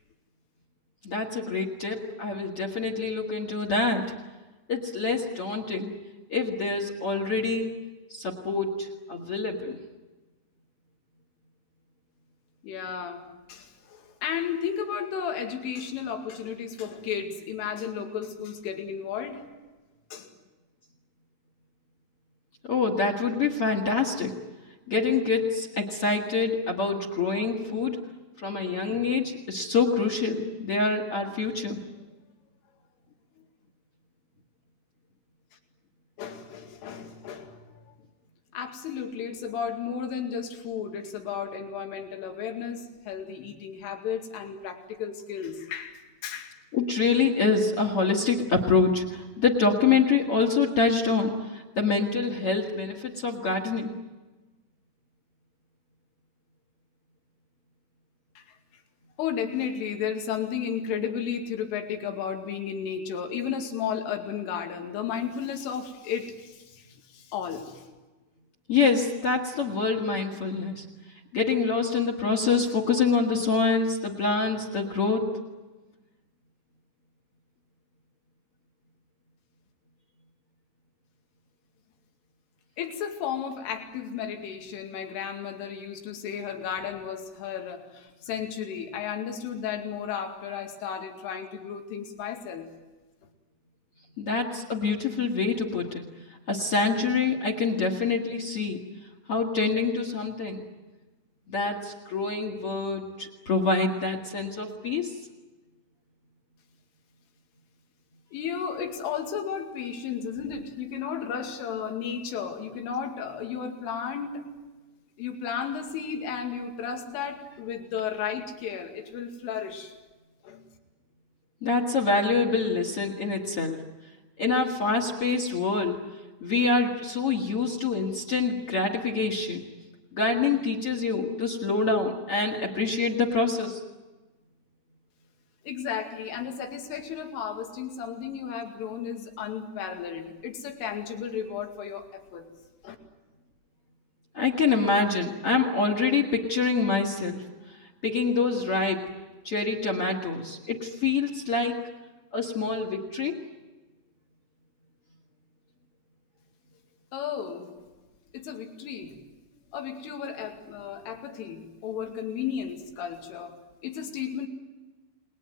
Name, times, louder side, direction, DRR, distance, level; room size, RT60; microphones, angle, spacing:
voice 1, 1.0-4.0 4.7-5.9 6.3-7.7 8.1-9.8 22.6-24.3 24.9-28.0 28.4-31.8 46.7-53.9 68.7-70.8 71.3-75.3 94.2-96.1 96.5-98.8 99.3-100.6 101.5-105.2 121.6-123.8 124.4-126.0 126.4-129.6 130.1-133.8 144.3-147.4 148.0-149.1 149.4-151.8 152.3-153.4, left 4 dB, 45° left, 5 dB, 1.9 m, -26 dB
voice 2, 12.6-19.6 20.1-20.3 36.2-37.6 38.5-46.6 58.4-58.5 59.2-67.9 82.8-92.8 108.3-114.6 115.2-120.0 120.4-120.6 135.6-142.5 142.8-143.0 157.1-157.8 158.3-159.2 159.7-164.5, left 7 dB, 90° left, 4 dB, 4.8 m, -34 dB
29.5 x 20.5 x 9.4 m, 1.2 s
omnidirectional pair, 5.5 m